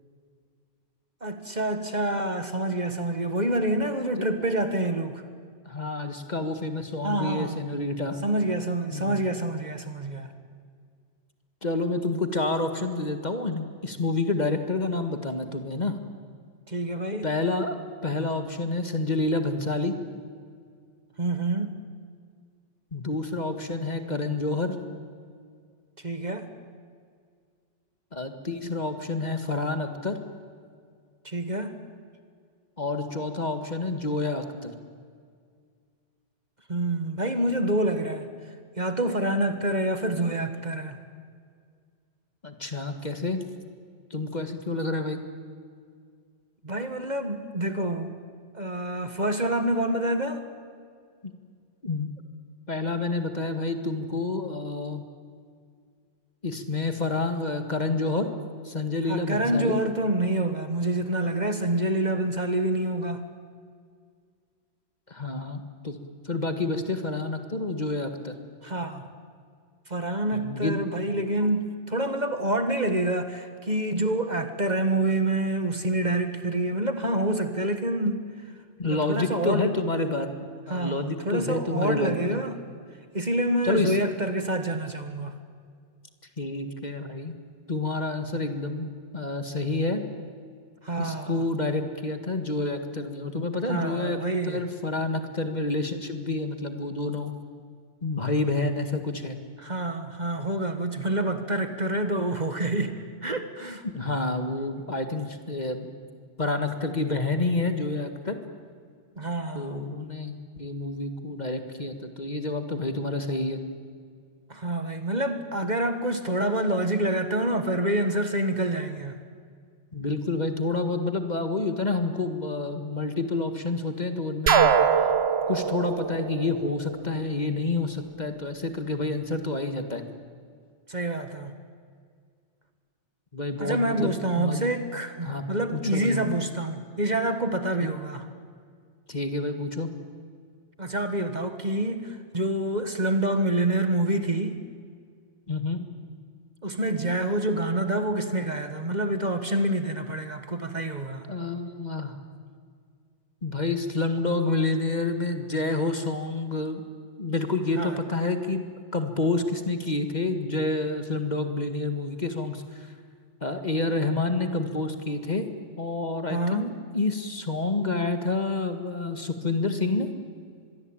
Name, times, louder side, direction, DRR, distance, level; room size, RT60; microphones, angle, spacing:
voice 1, 1.2-5.2 7.0-7.6 8.2-10.3 16.7-17.3 21.2-21.8 26.0-26.5 31.2-31.8 36.7-38.3 38.8-41.0 46.6-48.1 48.5-50.4 59.1-63.2 68.6-69.1 69.9-78.2 78.9-79.7 80.7-82.5 83.1-85.3 90.8-91.3 93.7-94.7 99.6-102.9 103.2-103.8 109.1-109.9 114.5-119.2 130.9-131.5 133.6-138.3 140.8-144.6 146.6-151.2 157.8-158.0 166.3-166.7, right 1 dB, 40° right, 8 dB, 1.6 m, -27 dB
voice 2, 5.7-8.2 8.9-9.2 11.6-16.0 17.2-20.0 22.9-24.8 28.1-30.2 32.8-34.7 42.4-43.4 44.1-45.2 51.8-52.1 52.7-55.0 56.4-58.3 58.6-59.8 65.1-66.0 66.2-68.4 70.3-70.8 78.8-80.3 80.7-82.4 83.6-84.0 86.4-87.4 87.7-90.0 91.0-94.2 94.4-97.3 98.0-99.4 103.8-105.9 106.4-108.4 109.5-113.6 119.9-124.8 125.5-130.0 133.3-134.6 135.2-135.4 135.7-136.2 137.8-137.9 139.1-139.9 145.5-145.9 151.3-152.2 153.4-156.8 157.2-158.7 158.9-162.9 163.4-165.4 165.8-170.1, left 3 dB, 40° left, 7 dB, 2.0 m, -28 dB
Harmonics with exp, 124.5-127.3, right 7 dB, 65° right, 1.1 m, -23 dB
26.0 x 21.5 x 8.9 m, 2.1 s
omnidirectional pair, 1.2 m